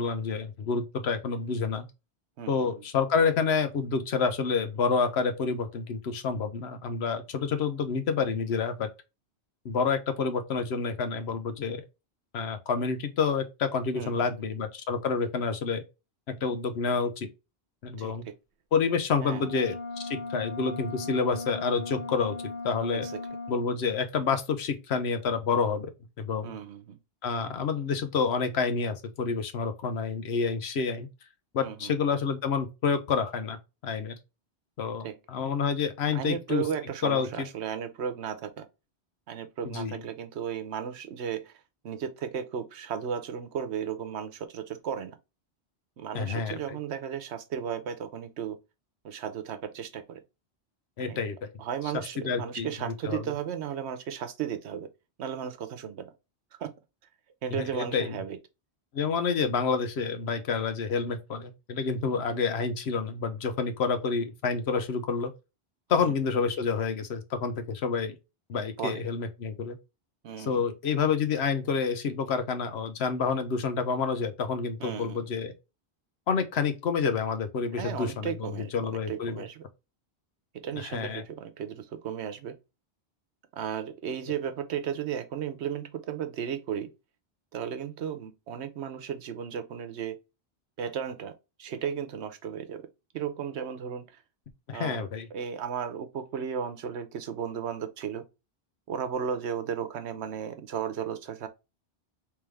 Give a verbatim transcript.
বললাম যে গুরুত্বটা এখনো বুঝে না। তো হুম, সরকারের এখানে উদ্যোগ ছাড়া আসলে বড় আকারে পরিবর্তন কিন্তু সম্ভব না। আমরা ছোট, ছোট উদ্যোগ নিতে পারি নিজেরা। বাট বড় একটা পরিবর্তনের জন্য এখানে বলব যে আ কমিউনিটি তো একটা হুম, কন্ট্রিবিউশন হুম। লাগবেই। বাট সরকারের এখানে আসলে একটা উদ্যোগ নেওয়া উচিত। এবং ঠিক, ঠিক। পরিবেশ সংক্রান্ত হ্যাঁ, যে শিক্ষা এগুলো কিন্তু সিলেবাসে আরো যোগ করা উচিত। তাহলে এক্সাক্টলি। বলব যে একটা বাস্তব শিক্ষা নিয়ে তারা বড় হবে এবং হুম, হুম, হুম। আ আমাদের দেশে তো অনেক আইনই আছে। পরিবেশ সংরক্ষণ আইন, এই আইন, সেই আইন। বাট হুম, হুম। সেগুলো আসলে তেমন প্রয়োগ করা হয় না আইনের। তো ঠিক। আমার মনে হয় যে আইনটা আইনের একটু প্রয়োগও স্ট্রিক্ট একটা করা সমস্যা উচিত। আসলে আইনের প্রয়োগ না থাকা। আইনের প্রয়োগ না জি, থাকলে কিন্তু ওই মানুষ যে নিজের থেকে খুব সাধু আচরণ করবে এরকম মানুষ সচরাচর করে না। মানুষ হ্যাঁ, হচ্ছে এটাই, যখন দেখা যায় শাস্তির ভয় পায় তখন একটু সাধু থাকার চেষ্টা করে। মানে এটাই ভাই। হয় মানুষ শাস্তিটা আরকি মানুষকে স্বার্থ দিতে দিতে হবে। হবে, না হলে মানুষকে শাস্তি দিতে হবে। নাহলে মানুষ কথা শুনবে না। এটা হ্যাঁ, হচ্ছে মানুষের এটাই। হ্যাবিট। যেমন এই যে বাংলাদেশে বাইকাররা যে হেলমেট পরে, এটা কিন্তু আগে আইন ছিল না। বাট যখনই কড়াকড়ি ফাইন করা শুরু করল, তখন হুম, কিন্তু সবাই সোজা হয়ে গেছে। তখন থেকে সবাই বাইকে পরে। হেলমেট নিয়ে ঘুরে। হুম, সো হুম, এইভাবে যদি আইন করে শিল্প কারখানা ও যানবাহনের দূষণটা কমানো যায়, তখন কিন্তু হুম, বলব হুম। যে অনেকখানি কমে যাবে আমাদের হ্যাঁ, পরিবেশের দূষণ অনেকটাই এবং কমে আসবে, জলবায়ু অনেকটাই কমে আসবে। পরিবর্তন। এটা হ্যাঁ, নিঃসন্দেহে অনেকটাই দ্রুত কমে আসবে। আর এই যে ব্যাপারটা এটা যদি এখনো ইমপ্লিমেন্ট করতে আমরা দেরি করি, তাহলে কিন্তু অনেক মানুষের জীবনযাপনের যে প্যাটার্নটা সেটাই কিন্তু নষ্ট হয়ে যাবে। কিরকম? যেমন ধরুন আ হ্যাঁ ভাই। এই আমার উপকূলীয় অঞ্চলের কিছু বন্ধু-বান্ধব ছিল। ওরা বলল যে ওদের ওখানে মানে ঝড় জলোচ্ছ্বাস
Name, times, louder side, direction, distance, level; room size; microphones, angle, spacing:
voice 1, 0.0-1.9 2.5-8.9 9.6-11.8 12.3-15.8 16.3-17.3 17.8-18.2 18.7-22.4 22.6-23.1 23.5-25.9 26.2-26.5 27.2-31.1 31.5-33.6 33.8-34.2 34.8-36.6 37.0-37.5 39.6-40.0 46.1-46.8 51.0-51.5 52.2-53.2 57.5-58.2 58.9-65.3 65.9-68.2 68.5-69.8 70.5-75.5 76.3-79.4 80.8-81.2 94.7-95.3, left 5 dB, 75° left, 1.0 m, -28 dB
voice 2, 2.4-2.9 13.9-14.5 18.0-18.3 19.2-19.5 22.9-23.2 26.4-27.0 31.6-31.9 35.0-35.2 36.1-38.7 39.3-41.5 41.8-45.2 46.0-48.6 49.0-50.2 51.0-51.2 51.6-54.9 55.2-56.1 56.5-56.7 57.4-58.4 62.0-62.2 65.9-66.1 68.8-69.0 70.2-70.7 74.8-75.2 77.7-79.6 80.6-82.5 83.6-86.9 87.5-90.2 90.8-91.3 91.6-92.8 93.1-94.0 94.7-95.1 95.3-98.2 98.9-101.5, right 8 dB, 80° right, 1.0 m, -35 dB
sound 1, 19.2-23.7, left 3 dB, 55° left, 0.7 m, -37 dB
3.5 x 3.3 x 3.1 m
omnidirectional pair, 1.1 m